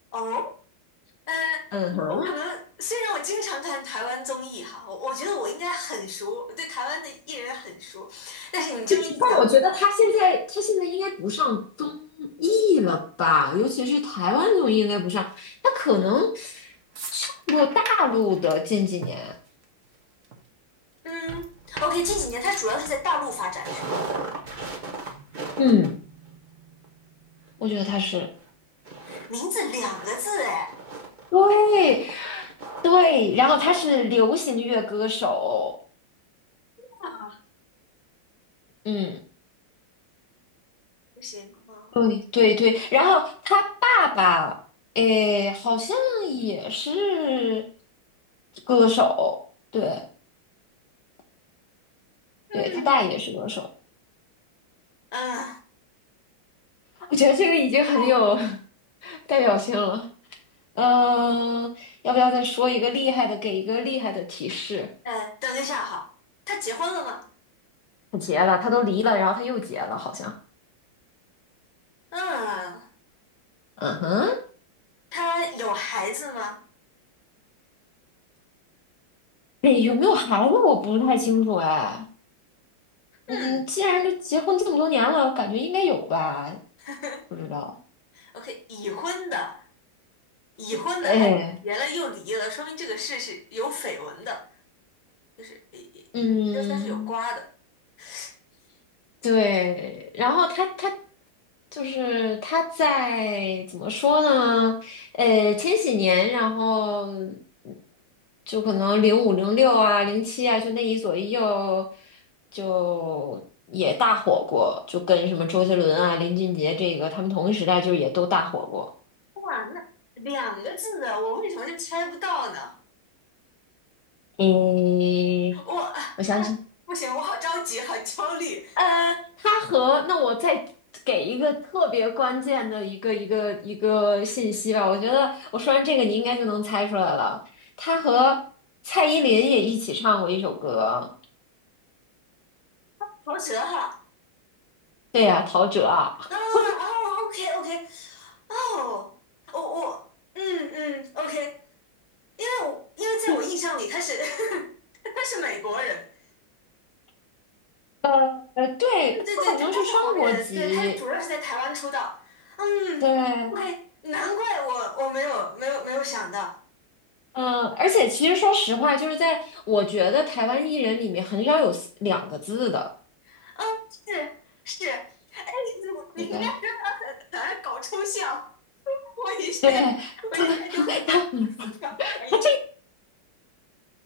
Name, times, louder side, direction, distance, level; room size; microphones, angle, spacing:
voice 1, 0.1-0.5 1.3-9.7 21.0-24.0 29.0-30.7 36.8-37.4 41.2-41.9 52.5-53.0 55.1-55.6 57.9-58.1 65.0-66.1 66.5-67.2 72.1-72.9 74.0-74.1 75.1-76.6 83.3-83.6 86.8-87.2 88.1-89.6 90.6-91.3 91.6-94.4 95.4-95.9 96.5-97.5 98.0-98.3 119.4-119.8 120.2-122.7 125.5-126.5 126.9-128.8 143.3-144.0 146.3-149.1 149.5-150.0 150.3-151.6 152.4-154.7 155.0-156.1 159.1-163.1 163.5-166.6 173.3-173.8 174.1-174.4 174.6-178.5 178.9-179.8 180.2-181.1 181.7-182.6, left 4 dB, 25° left, 1.0 m, -30 dB
voice 2, 1.7-2.3 8.9-16.7 17.1-19.3 25.6-26.0 27.6-28.3 31.3-32.5 32.8-35.8 38.8-39.2 41.9-44.5 45.0-47.6 48.7-49.4 49.7-50.0 52.5-53.7 57.1-58.6 59.0-60.1 60.8-64.9 68.1-70.3 73.8-74.4 79.6-82.0 83.3-86.6 87.3-87.7 91.0-91.6 96.1-97.1 99.2-100.9 101.7-107.4 107.6-107.7 108.5-111.9 112.5-113.4 113.7-118.9 124.4-125.6 126.2-126.6 128.8-130.6 131.1-137.4 137.8-138.4 138.8-141.1 145.1-146.6 153.3-153.4 158.0-159.2 159.5-161.0 163.0-163.6 167.3-172.9 176.2-176.5 179.6-181.7 182.0-182.6, left 5 dB, 60° left, 1.3 m, -22 dB
sound 1, 16.3-16.6 16.9-20.0 20.2-20.4 21.1-21.4 21.8-22.9, right 4 dB, 45° right, 1.3 m, -37 dB
sound 2, 21.3-28.5 28.8-29.3 29.5-34.0 34.3-34.4, right 3 dB, 30° right, 1.1 m, -37 dB
7.0 x 6.6 x 2.8 m
omnidirectional pair, 2.2 m